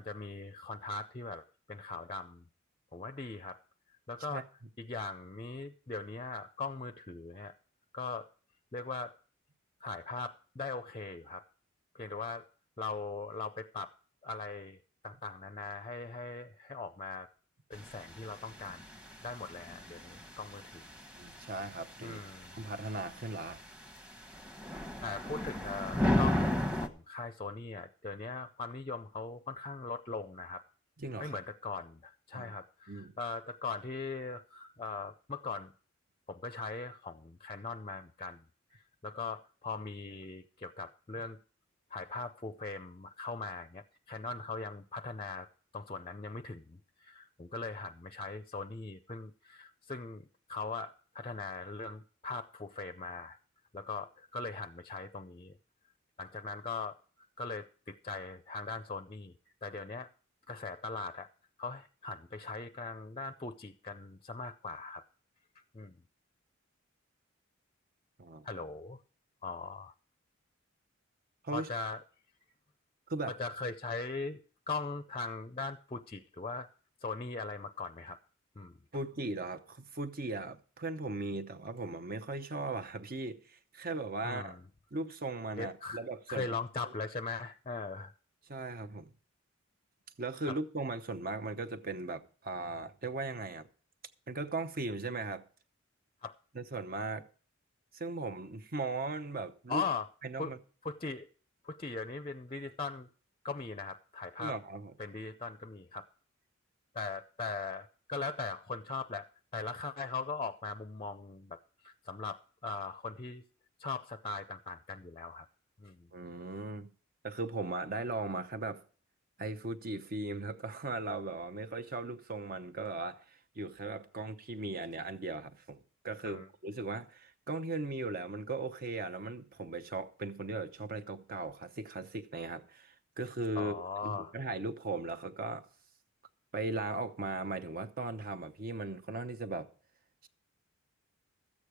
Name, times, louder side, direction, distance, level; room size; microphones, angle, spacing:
voice 1, 0.0-2.4 2.9-3.6 4.1-4.4 4.8-7.5 7.9-8.3 8.7-9.1 9.8-11.4 11.9-12.4 12.8-13.9 14.2-17.3 17.7-20.9 22.0-22.6 25.0-30.6 31.2-35.7 36.3-38.4 38.7-41.4 41.9-45.5 45.7-53.4 53.7-55.6 56.2-57.0 57.4-59.3 59.6-60.1 60.5-61.3 61.6-65.0 65.7-66.0 68.4-69.0 69.4-69.9 71.5-72.0 73.3-74.4 74.7-76.7 77.0-78.2 78.6-78.8 84.2-84.6 85.6-86.0 86.3-88.1 90.4-90.6 96.2-96.3 99.7-100.1 100.4-100.5 100.8-101.3 101.6-103.1 103.4-104.5 105.0-106.0 106.9-109.3 109.5-111.6 111.8-113.4 113.8-115.5 115.8-116.1 126.2-126.5 133.6-134.3, left 4 dB, 25° left, 0.5 m, -40 dB
sound 1, 17.7-26.9, left 1 dB, 5° right, 1.1 m, -35 dB
voice 2, 21.2-22.2 22.5-23.6 31.0-31.4 32.3-32.5 32.9-33.1 68.2-68.5 71.4-71.7 73.1-73.3 78.9-84.6 84.9-86.6 86.8-86.9 88.5-89.1 90.2-93.7 94.3-95.4 96.5-97.3 97.9-99.8 100.2-100.6 104.4-104.9 116.1-116.9 117.2-118.8 119.4-135.7 136.5-139.7, right 2 dB, 45° right, 0.9 m, -38 dB
13.5 x 8.5 x 4.8 m
head